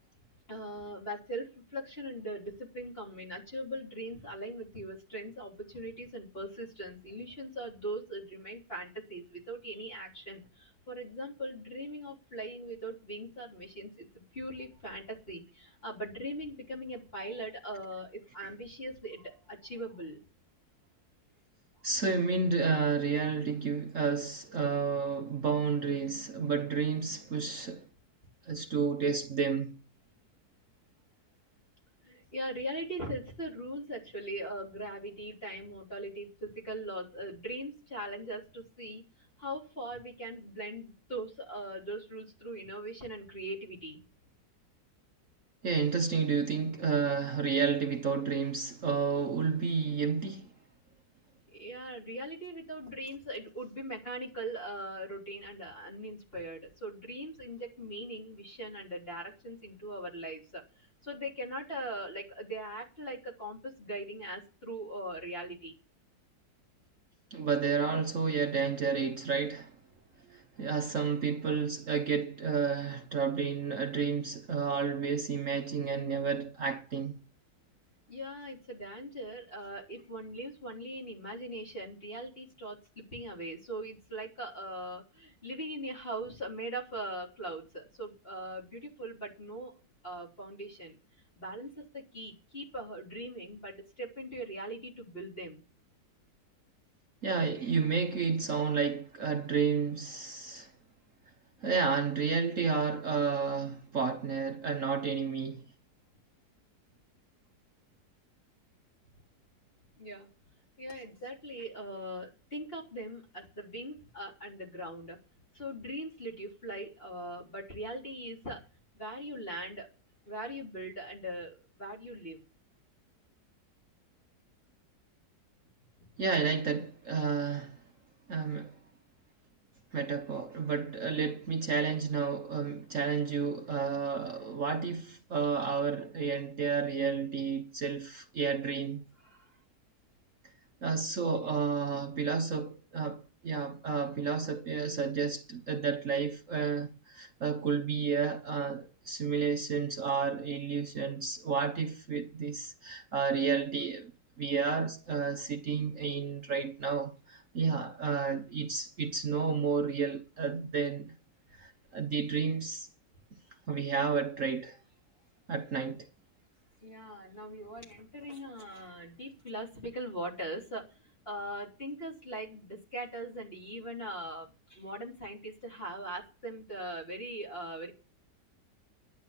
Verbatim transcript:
uh, where self-reflection and uh, discipline combine. Achievable dreams align with your strengths, opportunities, and persistence. Illusions are those that remain fantasies without any action. For example, dreaming of flying without wings or machines is purely fantasy, uh, but dreaming becoming a pilot uh, is ambitious yet achievable. So I mean, uh, reality gives us uh, boundaries, but dreams push us to test them. Yeah, reality sets the rules actually. Uh, gravity, time, mortality, physical laws. Uh, dreams challenge us to see how far we can blend those uh, those rules through innovation and creativity. Yeah, interesting. Do you think uh, reality without dreams uh, will be empty? Yeah, reality without dreams it would be mechanical, uh, routine, and uh, uninspired. So dreams inject meaning, vision, and uh, directions into our lives. So they cannot uh, like they act like a compass guiding us through uh, reality. But there are also a danger. It's right. Yeah, some people uh, get uh, trapped in uh, dreams, uh, always imagining and never acting. Yeah, it's a danger. Uh, if one lives only in imagination, reality starts slipping away. So it's like a, uh, living in a house uh, made of uh, clouds. So uh, beautiful, but no uh, foundation. Balance is the key. Keep uh, dreaming, but step into a reality to build them. Yeah, you make it sound like uh, dreams. Yeah, and reality are a partner, uh, not enemy. Yeah, yeah, exactly. Uh, think of them as the wings uh, and the ground. So dreams let you fly, uh, but reality is uh, where you land, where you build, and uh, where you live. Yeah, I like that uh, um, metaphor. But uh, let me challenge now. Um, challenge you. Uh, what if uh, our entire reality itself a dream? Uh, so, uh, philosophy, uh, yeah, uh, philosophy suggests that life uh, uh, could be a, uh, simulations or illusions. What if with this uh, reality we are uh, sitting in right now? Yeah, uh, it's it's no more real uh, than the dreams we have at right at night. Yeah, now you are entering uh, deep philosophical waters. Uh, uh, thinkers like Descartes and even uh, modern scientists have asked them the very, uh, very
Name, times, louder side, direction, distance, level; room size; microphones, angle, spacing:
voice 1, 0.5-14.1 14.3-20.2 32.0-39.0 39.4-44.0 51.5-60.6 61.0-65.7 78.1-89.7 90.0-91.0 91.4-95.6 110.0-110.3 110.8-115.2 115.5-118.6 118.9-119.9 120.2-122.4 139.2-139.5 166.8-170.8 171.3-177.9, right 1 dB, 30° left, 3.9 m, -40 dB
voice 2, 21.8-27.9 28.5-29.8 45.6-50.5 67.3-69.7 70.3-77.2 97.2-100.7 101.6-105.6 126.2-127.8 128.3-128.8 129.9-139.0 140.8-154.1 154.4-161.1 161.6-162.9 163.7-164.8 165.5-166.1, right 5 dB, 50° right, 1.3 m, -31 dB
11.0 x 9.9 x 7.3 m
omnidirectional pair, 1.9 m